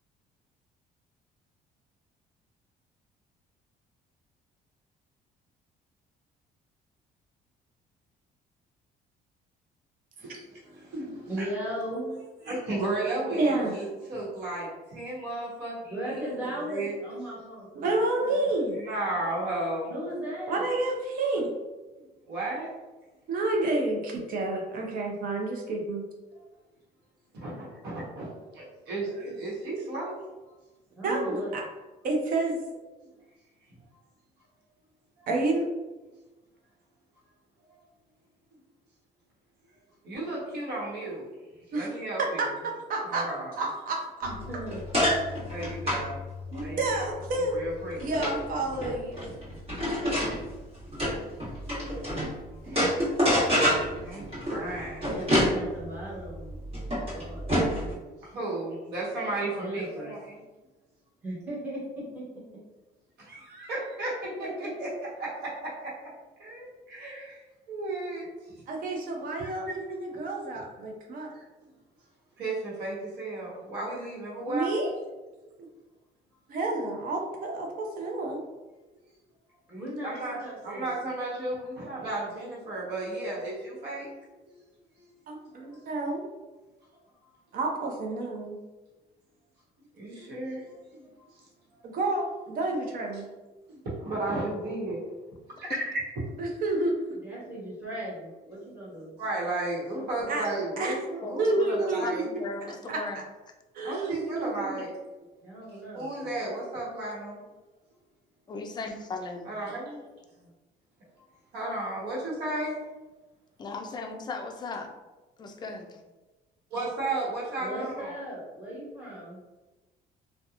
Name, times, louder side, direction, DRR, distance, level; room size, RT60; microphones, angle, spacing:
voice 1, 10.2-11.5 12.5-13.8 14.1-16.9 18.7-19.9 22.3-22.7 27.3-28.3 28.5-30.2 35.2-35.3 40.0-41.3 41.7-42.6 43.1-43.7 45.4-46.2 46.6-47.1 47.5-48.1 51.5-51.6 52.0-52.8 54.0-55.2 58.2-60.4 63.2-64.9 65.2-65.9 66.4-67.4 67.7-68.5 69.4-69.5 71.3-71.4 72.4-74.7 80.0-84.1 84.5-84.6 85.0-85.1 85.7-85.8 89.9-91.4 93.7-95.0 95.6-96.0 99.2-102.3 103.8-104.9 105.7-107.4 109.4-110.0 111.5-112.7 116.7-118.1, right 2 dB, 75° right, -5 dB, 1.1 m, -34 dB
voice 2, 11.3-12.1 15.8-17.9 18.2-18.5 19.9-20.7 28.9-29.4 30.9-31.5 44.2-44.8 55.0-56.6 56.9-57.6 59.6-60.1 61.2-61.8 62.1-62.2 64.2-64.7 79.7-80.9 97.2-99.1 105.4-106.1 117.6-119.4, right 1 dB, 10° right, -8 dB, 1.3 m, -37 dB
voice 3, 13.4-13.7 17.8-18.8 20.5-21.5 23.3-26.0 31.0-31.6 32.0-32.6 35.3-35.7 41.7-41.9 42.2-43.3 43.6-44.3 46.5-47.6 48.0-49.3 68.7-71.3 74.5-74.9 76.5-78.4 85.3-86.2 87.5-88.6 91.8-93.3 96.4-97.2 100.3-100.4 100.8-101.0 101.4-102.4 102.9-103.0 103.7-104.7, right 2 dB, 55° right, 1 dB, 0.6 m, -29 dB
sound 1, 44.2-52.3 52.7-57.9, equal, 35° right, 1.2 m, -28 dB
voice 4, 101.6-103.2 108.5-109.5 113.6-114.9 115.4-115.9, left 3 dB, 25° left, 3 dB, 0.3 m, -37 dB
2.8 x 2.2 x 2.4 m, 1.1 s
cardioid pair, 110°, 17 cm